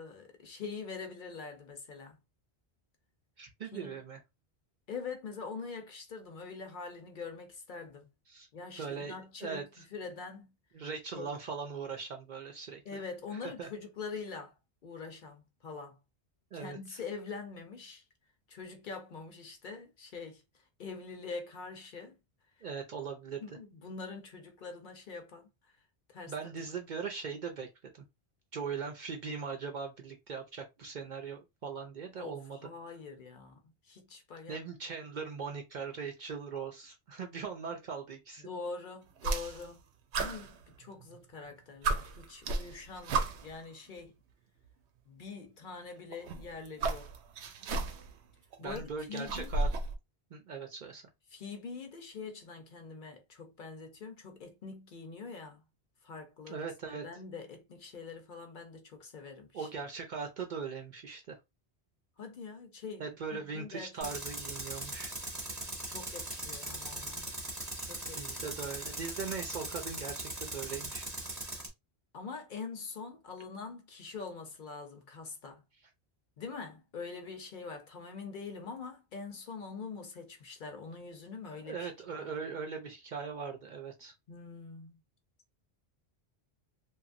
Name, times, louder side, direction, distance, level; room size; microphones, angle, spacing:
voice 1, 0.0-2.2 3.7-3.9 4.9-8.1 8.5-9.6 9.9-10.5 11.1-11.3 12.8-14.6 14.8-16.0 16.5-18.0 18.5-20.4 20.8-22.1 23.4-25.7 26.1-26.3 32.2-34.7 38.4-39.8 40.2-40.5 40.8-44.1 45.1-47.1 48.6-49.6 51.3-55.6 56.0-59.9 62.2-64.1 65.8-67.3 67.8-68.6 72.1-75.6 76.4-82.3 84.3-85.0, left 4 dB, 55° left, 0.7 m, -44 dB
voice 2, 3.4-4.2 8.3-8.5 8.8-9.8 10.7-13.0 13.4-13.7 16.5-17.0 22.6-23.4 26.3-28.0 28.5-32.6 34.5-38.5 48.6-49.7 50.3-51.0 56.5-57.0 59.5-61.4 63.0-65.1 68.2-71.1 81.6-84.1, right 5 dB, 55° right, 0.6 m, -40 dB
sound 1, 39.2-39.8 40.1-41.2 41.5-41.6 41.8-43.6 44.6-44.7 46.1-48.2 48.5-49.9, right 3 dB, 85° right, 0.8 m, -34 dB
Tools, 64.0-71.7, right 1 dB, 20° right, 0.9 m, -40 dB
2.8 x 2.4 x 2.5 m
omnidirectional pair, 1.1 m